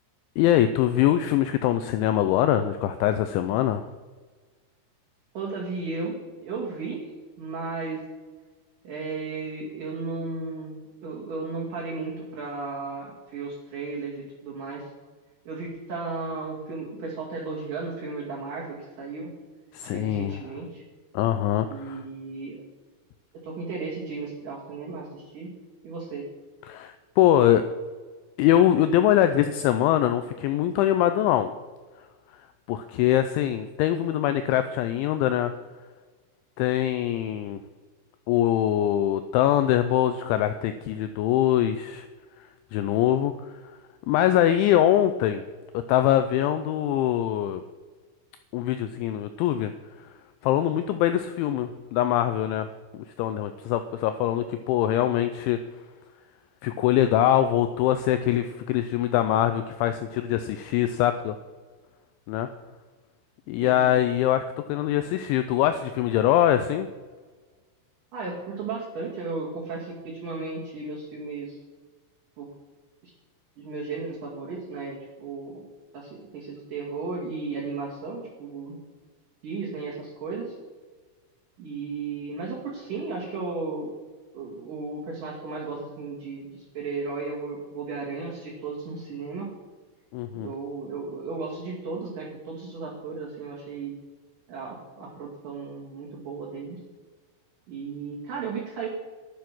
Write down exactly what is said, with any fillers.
E aí, tu viu os filmes que estão no cinema agora, nos cartazes essa semana? Ô, Davi, eu, eu vi, mas é, eu não, eu, eu não parei muito pra ver os trailers e tudo mais. Eu vi que tá, o filme, o pessoal tá elogiando o filme da Marvel que saiu Sim. recentemente. Aham. E eu tô com interesse de ir no, ao cinema assistir. E você? Pô, eu, eu dei uma olhadinha essa semana, não fiquei muito animado não. Porque, assim, tem o filme do Minecraft ainda, né? Tem o Thunderbolts, Karate Kid dois, de novo. Mas aí, ontem, eu tava vendo um videozinho no YouTube falando muito bem desse filme da Marvel, né? Os Thunderbolts. O pessoal o pessoal falando que, pô, realmente ficou legal, voltou a ser aquele, aquele filme da Marvel que faz sentido de assistir, saca? Né? E aí eu acho que tô querendo ir assistir. Tu gosta de filme de herói, assim? Ah, eu curto bastante. Eu confesso que ultimamente meus filmes, tipo, os meus gêneros favoritos, né? Tipo, tá se- tem sido terror e animação, tipo, Disney, essas coisas. E mas eu curto sim, eu acho que eu, o, o personagem que eu mais gosto assim de, de super-herói é o Homem-Aranha, eu assisti todos no cinema. Uhum. Eu, eu, eu gosto de todos, né? Todos os atores, assim, eu achei a, a produção muito boa deles. E, cara, eu vi que saiu.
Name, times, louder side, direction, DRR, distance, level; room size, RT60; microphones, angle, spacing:
voice 1, 0.4-3.8 19.7-20.4 21.1-22.0 26.7-27.7 28.4-31.5 32.7-35.5 36.6-37.6 38.3-42.1 42.7-43.3 44.1-45.4 45.9-47.6 48.5-49.7 50.0-50.1 50.4-52.7 52.9-55.6 56.6-61.4 62.3-62.5 63.5-66.9 90.1-90.5, left 11 dB, 90° left, 10 dB, 2.6 m, -23 dB
voice 2, 5.3-7.1 7.4-8.0 8.8-10.7 11.0-14.9 15.4-19.3 19.9-20.8 21.7-22.6 23.4-25.5 25.8-26.2 63.6-64.0 68.1-71.6 72.4-72.5 73.6-75.6 75.9-78.7 79.4-80.5 81.6-83.9 84.3-89.5 90.3-94.0 94.5-96.8 97.7-98.9, right 4 dB, 50° right, -6 dB, 3.3 m, -34 dB
11.5 x 10.0 x 6.0 m, 1.4 s
omnidirectional pair, 6.0 m